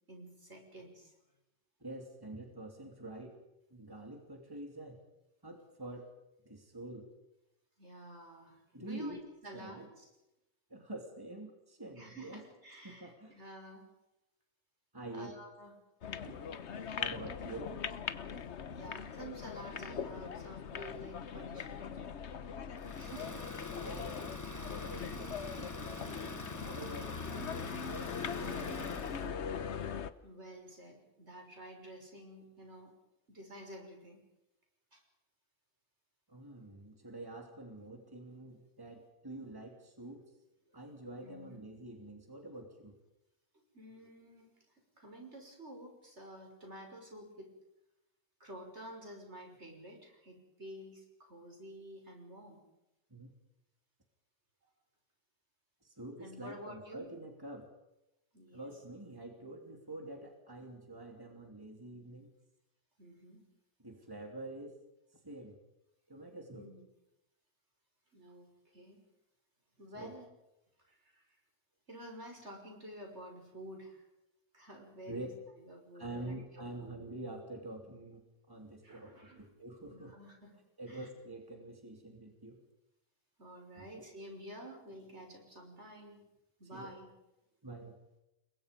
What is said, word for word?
in seconds. Yes, one hundred percent right. Garlic butter is a hug for the soul. Yeah. Do Do you you eat eat salad? salads? Oh, same question. Yes. Yeah. I eat. Uh, What about you? yeah. Some salads I love, some feel like punishment. Well said. That right dressing, you know, decides everything. Um, should I ask one more thing? That do you like soups? I enjoy them on lazy evenings. What about you? Mm, coming to soups, uh, tomato soup with crotons is my favorite. It feels cozy and warm. Mhm. Soup is And what like about comfort in you? a cup. About Yes. me, I told before that I enjoy them on lazy evenings. Mm-hmm. The flavor is same. Tomato soup. Okay. So Well, it was nice talking to you about food, various great. kinds of food, I'm variety of I'm food. hungry after talking on this topic with you. It was great conversation with you. All right, same here. We'll catch up sometime. See you. Bye. Bye.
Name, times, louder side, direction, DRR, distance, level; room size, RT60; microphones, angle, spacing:
voice 1, 0.1-1.1 7.8-10.1 12.0-13.9 15.1-15.7 16.0-16.4 18.7-21.9 22.9-23.4 30.2-32.9 33.3-34.2 34.9-35.0 40.7-40.8 41.2-41.6 43.7-44.5 45.0-47.5 48.4-52.6 56.2-57.1 58.3-58.6 63.0-63.4 66.5-66.8 68.1-69.0 69.8-70.2 70.9-71.4 71.9-74.1 74.5-75.3 75.7-76.9 78.6-79.5 79.9-80.6 80.9-81.1 83.4-86.3 86.6-87.1, right 1 dB, 65° right, 2 dB, 6.2 m, -50 dB
voice 2, 1.8-3.4 3.7-5.0 5.4-6.1 6.4-7.1 8.7-9.2 9.5-9.9 10.7-12.4 12.8-13.4 14.9-15.3 16.9-17.8 23.8-27.5 27.8-29.5 36.3-40.2 40.7-43.0 53.1-53.3 55.8-57.7 58.5-62.3 63.8-64.8 65.2-65.6 66.1-66.7 69.9-70.2 75.1-75.3 75.9-80.1 80.8-82.6 83.8-84.0 86.7-86.9 87.6-88.0, right 2 dB, 20° right, 2 dB, 3.0 m, -47 dB
sound 1, 16.0-30.1, left 7 dB, 65° left, 1.3 m, -41 dB
Idling, 22.8-29.3, left 2 dB, 15° left, 1.3 m, -45 dB
30.0 x 22.0 x 5.3 m, 0.91 s
omnidirectional pair, 1.2 m